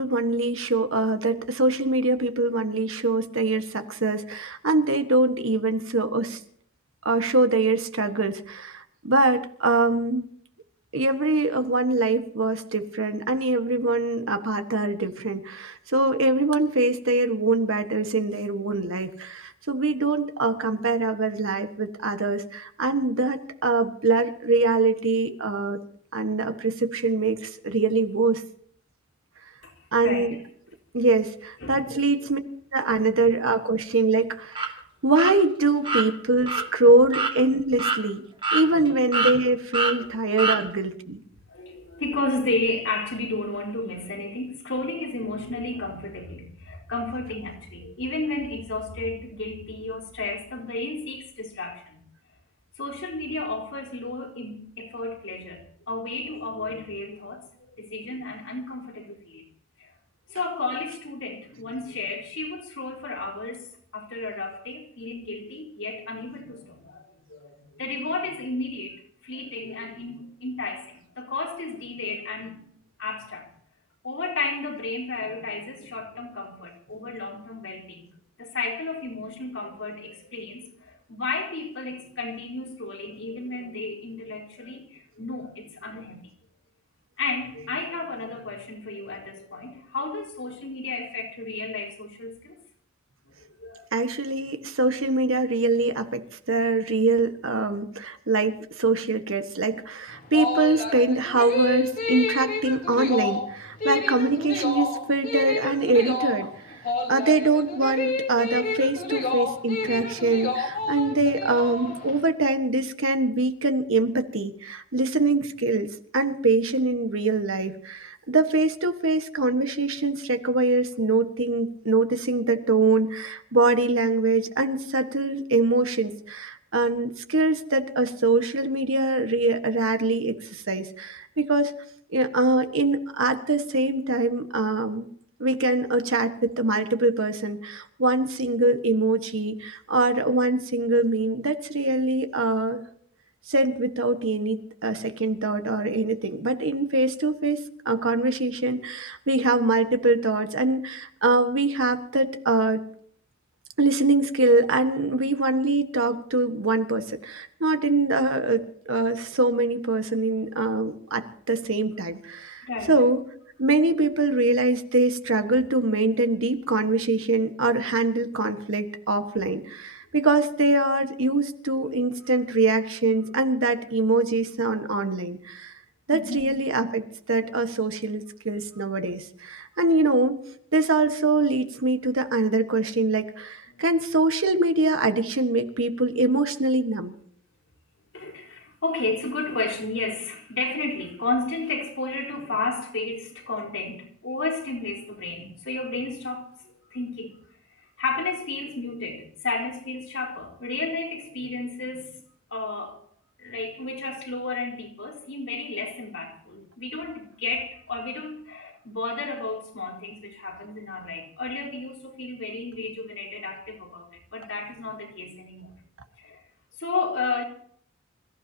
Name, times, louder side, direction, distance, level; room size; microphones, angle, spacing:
voice 1, 0.0-6.4 7.0-10.3 10.9-25.8 26.1-28.4 29.9-30.3 30.9-32.4 32.7-34.7 35.0-38.2 38.5-41.2 60.3-60.4 93.9-106.5 107.1-131.7 132.1-135.1 135.4-142.8 143.5-152.8 153.8-163.2 163.6-175.7 176.1-180.4 180.7-187.1, right 2 dB, 85° right, 1.5 m, -23 dB
voice 2, 30.0-30.4 31.6-32.1 32.8-33.2 36.6-36.7 38.5-38.9 39.9-40.4 41.0-41.1 41.5-52.0 52.8-59.4 59.8-59.9 60.3-72.7 73.0-73.5 74.0-78.1 78.4-86.3 87.2-92.6 93.3-93.8 162.6-162.9 171.8-172.0 173.2-173.3 176.1-176.5 183.7-183.8 188.1-197.4 198.0-202.2 202.5-203.0 203.4-215.7 216.2-216.4 216.8-217.4, left 3 dB, 70° left, 4.5 m, -32 dB
sound 1, 34.5-34.7 35.2-35.3 35.8-36.1 36.5-36.6 37.1-37.3 37.8-38.0 38.4-38.9 39.1-39.4 39.7-40.0 40.4-40.6, right 4 dB, 25° right, 1.6 m, -24 dB
sound 2, 100.1-112.2, left 3 dB, 40° left, 3.8 m, -29 dB
27.5 x 15.0 x 2.9 m
head